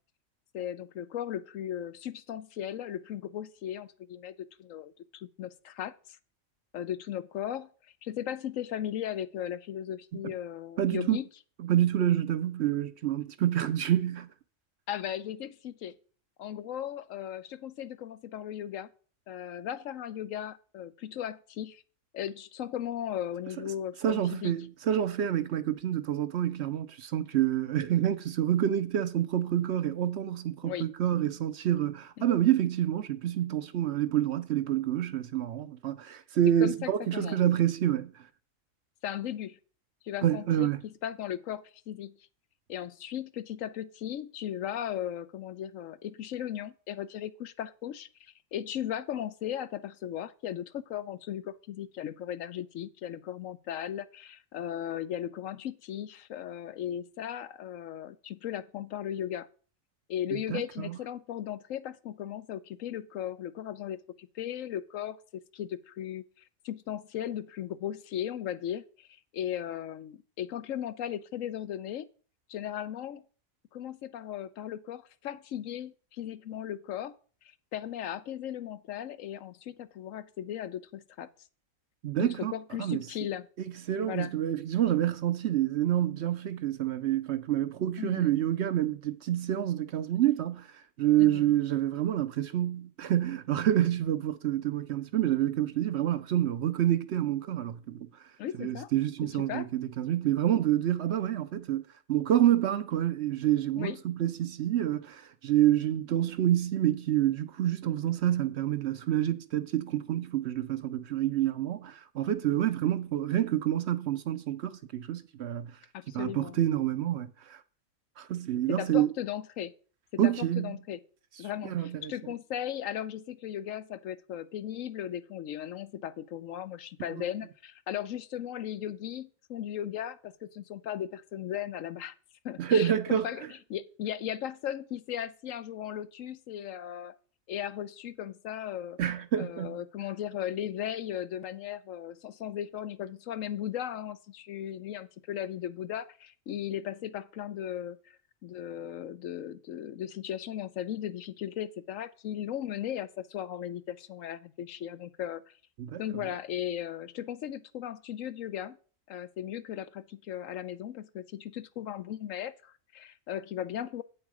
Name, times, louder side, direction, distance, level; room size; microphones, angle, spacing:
voice 1, 0.5-6.2 6.7-7.7 8.0-11.3 14.9-16.0 16.4-18.9 19.3-21.8 22.1-24.5 30.6-30.9 36.6-37.4 39.0-39.6 40.0-42.1 42.7-59.5 60.1-65.2 65.5-66.2 66.6-69.1 69.3-72.1 72.5-73.2 73.7-77.2 77.7-81.3 82.2-83.5 84.0-84.3 88.0-88.3 91.2-91.5 98.4-98.9 99.2-99.7 103.7-104.0 115.9-116.6 118.7-119.7 120.1-121.0 121.4-121.8 122.1-132.1 132.4-137.2 137.5-139.0 139.4-148.2 148.4-155.4 156.0-158.8 159.1-164.0, left 10 dB, 75° left, 1.0 m, -37 dB
voice 2, 10.8-11.2 11.6-14.3 24.0-38.3 40.2-40.8 60.5-61.0 82.0-82.5 82.8-83.1 83.6-98.1 98.6-101.8 102.1-115.8 116.1-117.6 118.2-119.1 120.2-120.8 121.6-122.1 127.0-127.2 132.6-133.3 139.0-139.8 155.8-156.0, right 11 dB, 60° right, 0.8 m, -28 dB
8.4 x 7.0 x 4.9 m
omnidirectional pair, 1.4 m